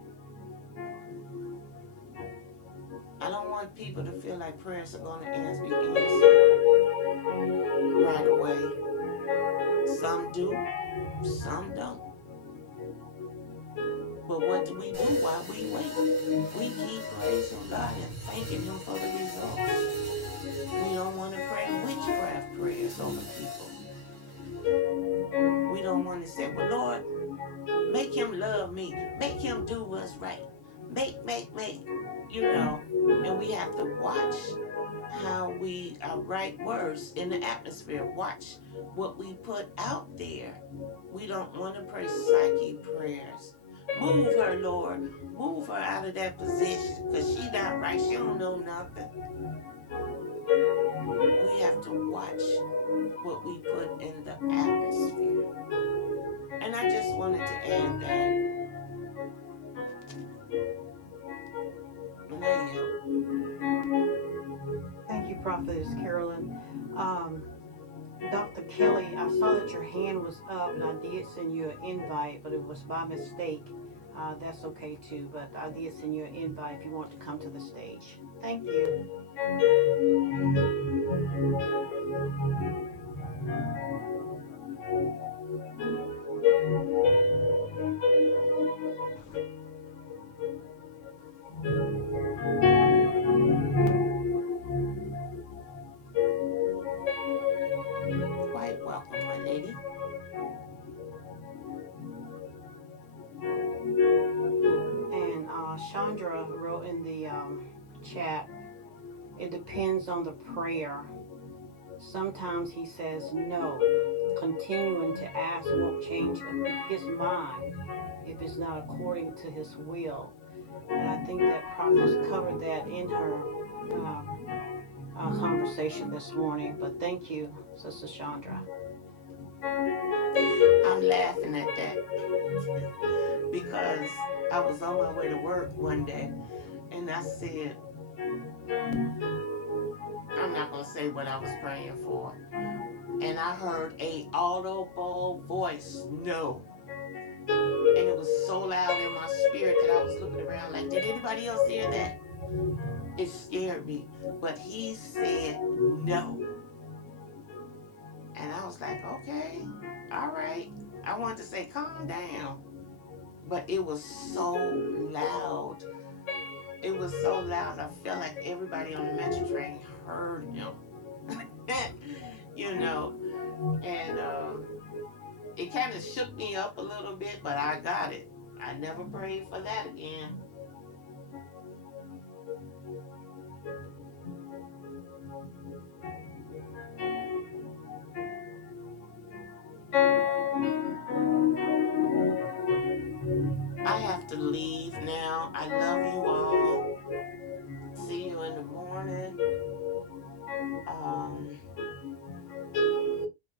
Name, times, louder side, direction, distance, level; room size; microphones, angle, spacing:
voice 1, 3.2-6.3 7.9-8.7 9.9-10.6 11.2-12.0 14.3-16.0 16.5-19.8 20.8-23.7 25.7-27.0 27.9-30.4 30.9-31.8 32.3-32.8 33.2-34.5 35.1-38.6 38.9-40.6 41.1-43.5 43.9-45.0 45.4-49.1 51.4-52.6 53.2-55.1 56.6-58.3 62.3-62.9 98.5-99.8 130.8-132.3 132.8-132.9 133.1-134.2 134.5-137.8 140.4-142.3 142.6-142.7 143.2-146.7 148.0-152.1 153.2-156.4 158.3-159.8 160.1-160.7 161.0-162.6 163.5-166.1 166.8-170.8 171.3-173.1 173.8-174.7 175.6-178.2 178.6-180.3 193.8-196.8 198.0-199.4 200.9-201.6, left 4 dB, 60° left, 0.8 m, -35 dB
voice 2, 5.3-11.4 12.8-12.9 13.8-14.1 14.4-15.4 15.7-16.9 17.2-17.5 18.5-18.6 19.0-21.1 21.4-23.5 24.6-26.1 26.4-27.3 27.7-28.2 28.9-29.7 31.9-32.1 32.4-35.3 36.1-36.2 36.6-36.7 37.2-37.4 38.0-38.1 42.0-43.1 43.9-45.1 46.4-48.6 49.2-49.5 49.9-53.1 53.7-53.9 54.4-56.5 56.8-58.7 59.8-59.9 60.5-60.7 61.6-61.7 62.4-64.8 65.1-67.1 68.2-68.4 68.8-70.1 70.7-71.1 72.5-72.6 73.1-73.2 78.6-79.0 79.4-82.9 83.4-84.4 84.9-89.1 89.4-89.5 90.4-90.5 91.6-95.2 96.2-98.7 99.1-99.6 100.3-100.5 101.7-101.8 102.1-102.2 103.4-105.3 106.0-106.5 107.3-107.6 110.5-110.6 113.6-114.4 114.7-115.1 115.7-116.9 117.2-117.4 117.9-118.1 118.9-119.1 120.9-122.8 123.1-124.1 124.5-124.8 125.2-126.5 126.8-126.9 129.6-136.4 137.2-137.3 138.2-140.6 141.4-141.5 141.9-142.2 142.5-143.3 147.5-148.5 148.9-150.4 150.7-151.2 151.6-152.1 152.5-153.0 154.2-154.3 155.2-156.5 158.9-159.0 164.3-165.1 166.3-166.4 166.9-167.6 168.7-169.6 170.4-170.6 172.7-173.8 174.1-175.0 183.7-183.8 187.0-187.4 188.2-188.3 189.9-193.5 193.8-194.1 194.4-194.6 195.7-197.2 198.0-198.1 199.1-200.0 200.5-200.8 201.8-202.1 202.7-203.3, left 5 dB, 90° left, 1.0 m, -28 dB
sound 1, 14.9-24.8, right 2 dB, 25° right, 0.8 m, -47 dB
voice 3, 65.1-67.5 68.2-73.6 74.1-78.9 105.1-107.7 108.0-108.5 109.4-111.1 112.0-113.9 114.4-117.7 118.2-120.3 121.0-123.5 123.9-124.4 125.1-128.6, right 3 dB, 50° right, 0.5 m, -35 dB
2.8 x 2.2 x 2.4 m
omnidirectional pair, 1.2 m